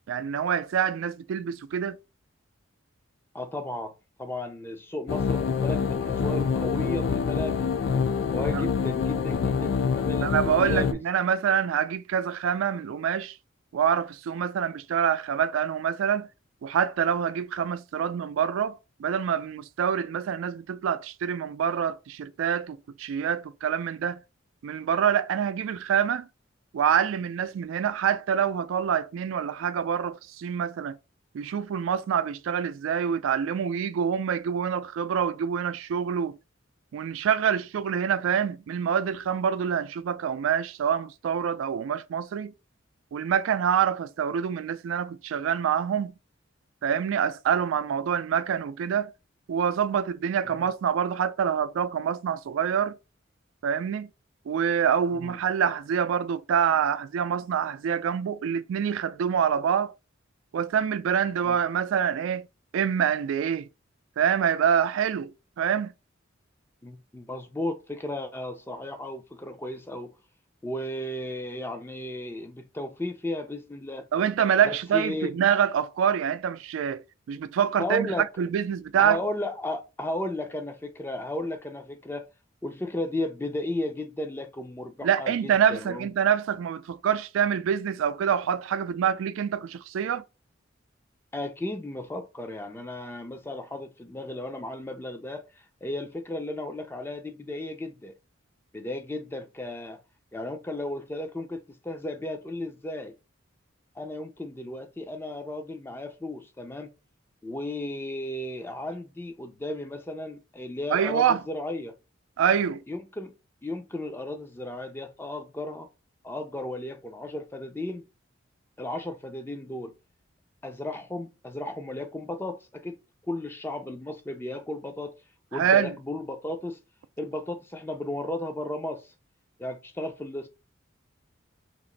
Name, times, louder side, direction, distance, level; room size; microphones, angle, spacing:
voice 1, 0.1-2.0 8.5-8.7 10.2-13.3 13.7-16.3 16.6-24.2 24.6-26.3 26.7-31.0 31.3-36.4 36.9-42.5 43.1-46.1 46.8-49.1 49.5-53.0 53.6-54.1 54.5-59.9 60.5-62.5 62.7-63.7 64.2-65.3 65.6-65.9 74.1-77.0 77.3-78.1 78.4-79.2 85.0-90.2 110.9-111.4 112.4-112.8 125.5-125.9, right 8 dB, 80° right, 0.3 m, -26 dB
voice 2, 3.3-3.9 4.2-7.7 8.3-11.0 50.4-50.7 55.1-55.4 61.5-61.6 66.8-70.1 70.6-74.1 74.6-75.3 77.8-78.3 79.0-82.3 82.6-86.1 91.3-95.5 95.8-98.1 98.7-100.0 100.3-103.2 104.0-106.9 107.4-111.9 112.9-113.3 113.6-115.9 116.2-118.0 118.8-119.9 120.6-123.0 123.3-125.2 125.5-126.8 127.2-129.1 129.6-130.5, left 1 dB, 10° left, 0.4 m, -34 dB
sound 1, 5.1-10.9, left 6 dB, 70° left, 0.4 m, -26 dB
3.0 x 2.5 x 3.8 m
head